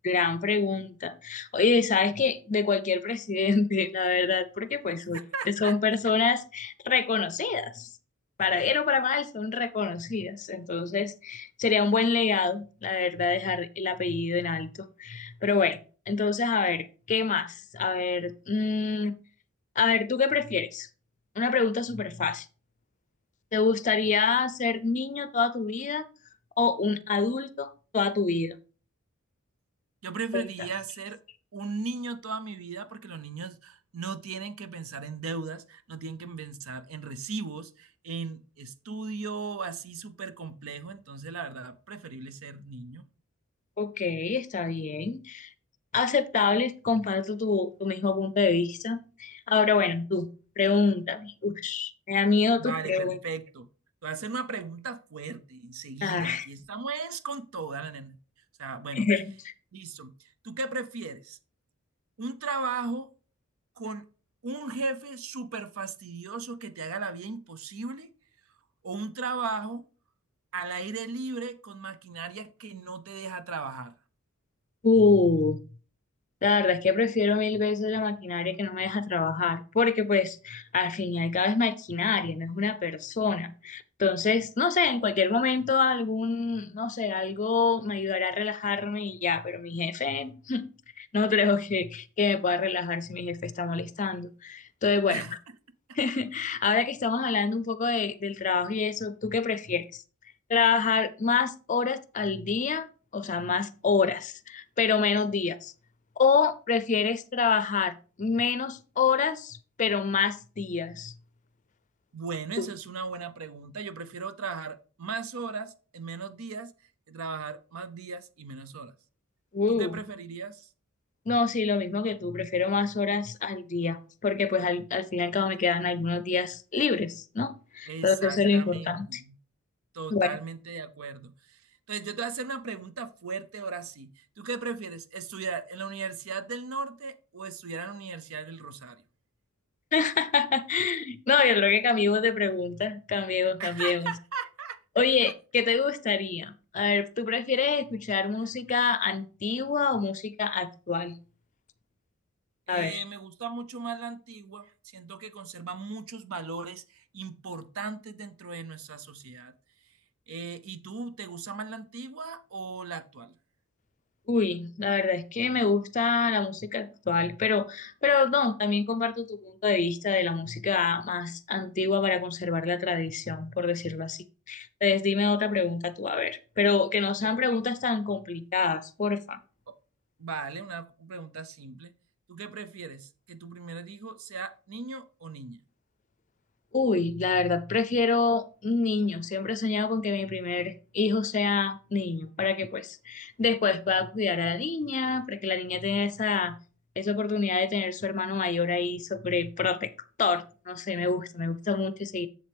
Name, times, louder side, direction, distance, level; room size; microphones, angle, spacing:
voice 1, 0.0-5.2 5.5-7.9 8.4-19.1 19.8-20.9 21.4-22.5 23.5-26.0 26.6-28.5 30.3-30.5 43.8-45.5 45.9-50.3 50.6-53.2 56.0-56.5 58.9-59.5 74.8-75.6 76.4-90.7 91.0-95.2 96.0-100.0 100.5-102.9 103.1-105.7 106.2-111.1 112.6-112.7 119.5-120.0 121.3-129.2 130.1-130.3 139.9-144.1 145.0-151.2 152.7-153.0 164.3-179.4 186.7-196.6 197.0-199.9 200.2-202.3, left 5 dB, 35° left, 0.5 m, -26 dB
voice 2, 5.1-5.8 30.0-31.2 31.5-43.0 52.6-53.7 54.0-58.2 58.6-59.1 59.7-61.4 62.2-63.1 63.8-64.1 64.4-68.1 68.8-69.9 70.5-73.9 95.1-95.4 95.9-96.0 112.1-116.7 117.1-118.9 119.7-120.7 127.9-129.4 129.9-131.6 131.9-139.0 143.6-144.8 152.7-159.5 160.3-163.4 177.2-177.4 179.7-179.8 180.2-181.9 182.3-185.6, right 4 dB, 85° right, 0.7 m, -37 dB
7.4 x 7.3 x 3.4 m
head